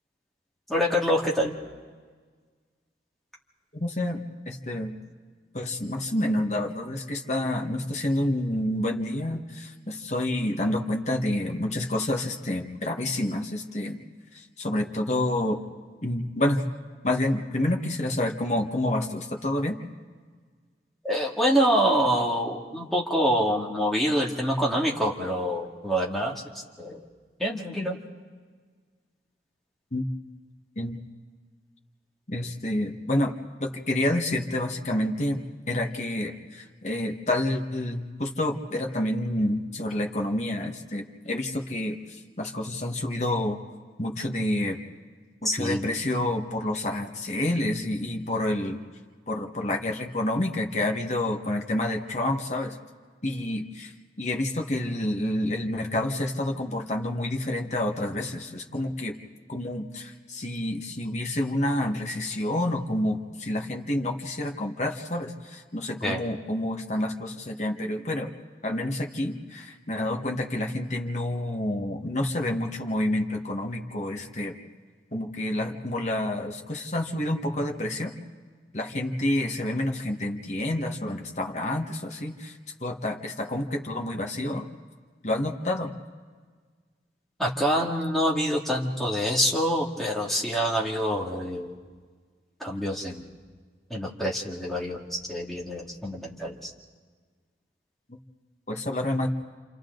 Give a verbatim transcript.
Hola Carlos, ¿qué tal? No sé, este, pues más o menos, la verdad es que está, no está siendo un buen día. Me estoy dando cuenta de muchas cosas, este, gravísimas, este, sobre todo, mm, bueno, más bien, primero quisiera saber cómo, cómo vas tú, ¿está todo bien? Eh, bueno, un poco movido el tema económico, pero lo demás, este, bien, tranquilo. Mm, bien. Este, bueno, lo que quería decirte básicamente era que eh, tal, justo era también sobre la economía. Este, he visto que las cosas han subido mucho de, mucho de Sí, precio por los aranceles y, y por el, por, por la guerra económica que ha habido con el tema de Trump, ¿sabes? Y, y he visto que el, el mercado se ha estado comportando muy diferente a otras veces. Es como que, como si, si hubiese una recesión o como si la gente no quisiera comprar, ¿sabes? No sé eh, cómo, cómo están las cosas allá en Perú, pero al menos aquí me he dado cuenta que la gente no, no se ve mucho movimiento económico, este, como que la, como las cosas han subido un poco de precio. La gente, se ve menos gente en tiendas o en restaurantes o así. Es como ta- Está como que todo muy vacío. ¿Lo has notado? acá no ha habido tanto de eso, pero sí han habido eh, cambios en, en los precios de varios este, bienes fundamentales. ¿Puedes hablarme más?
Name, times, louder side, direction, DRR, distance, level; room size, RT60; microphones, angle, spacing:
voice 1, 0.7-1.5 21.0-26.4 26.8-27.1 27.4-28.0 45.4-45.8 66.0-66.2 87.4-91.8 92.6-93.3 93.9-96.7, equal, ahead, -3 dB, 2.2 m, -26 dB
voice 2, 3.7-4.9 5.5-14.0 14.3-15.6 16.0-16.6 17.0-19.8 29.9-30.1 30.7-31.0 32.3-33.3 33.6-43.6 44.0-44.8 45.5-48.8 49.3-52.8 53.2-53.9 54.2-59.2 59.5-68.3 68.6-74.5 75.1-78.1 78.7-84.7 85.2-85.9 98.1-98.2 98.7-99.3, left 1 dB, 40° left, 3 dB, 1.6 m, -28 dB
29.5 x 27.0 x 3.9 m, 1.5 s
head